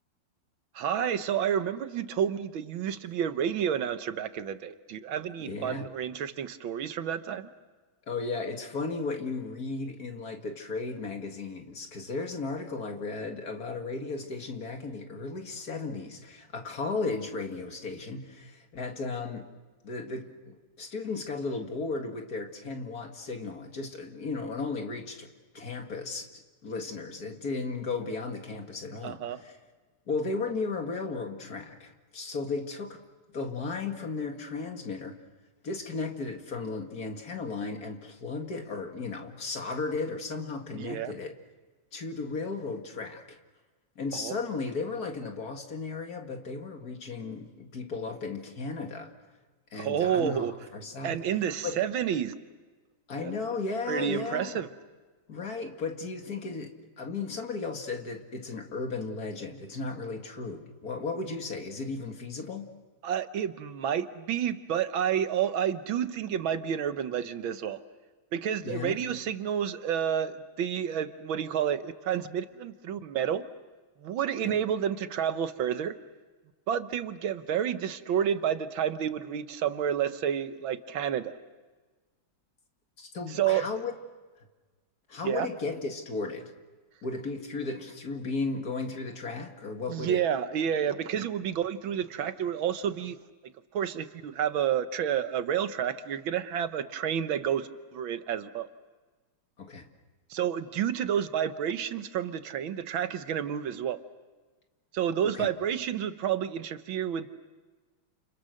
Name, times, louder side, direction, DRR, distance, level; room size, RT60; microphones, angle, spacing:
voice 1, 0.8-7.5 29.0-29.4 40.8-41.1 44.1-44.3 49.8-50.5 51.0-52.4 53.2-53.3 53.9-54.7 63.0-67.8 68.3-73.5 74.0-76.0 76.7-81.3 83.3-83.7 85.2-85.5 89.9-93.2 93.7-98.7 100.3-104.0 104.9-107.3, right 9 dB, 80° right, 11 dB, 1.8 m, -30 dB
voice 2, 5.5-5.9 8.1-19.5 19.8-25.3 25.5-26.3 26.6-29.5 30.1-33.0 33.3-35.2 35.6-41.3 41.9-43.2 44.0-49.1 49.7-50.5 50.7-51.2 51.6-51.8 53.1-54.6 55.3-62.7 68.6-69.0 74.4-74.6 83.0-83.9 85.1-86.5 87.0-90.2 99.6-99.9 105.2-105.5, left 3 dB, 50° left, 4 dB, 2.4 m, -35 dB
30.0 x 28.5 x 6.5 m, 1.3 s
omnidirectional pair, 2.2 m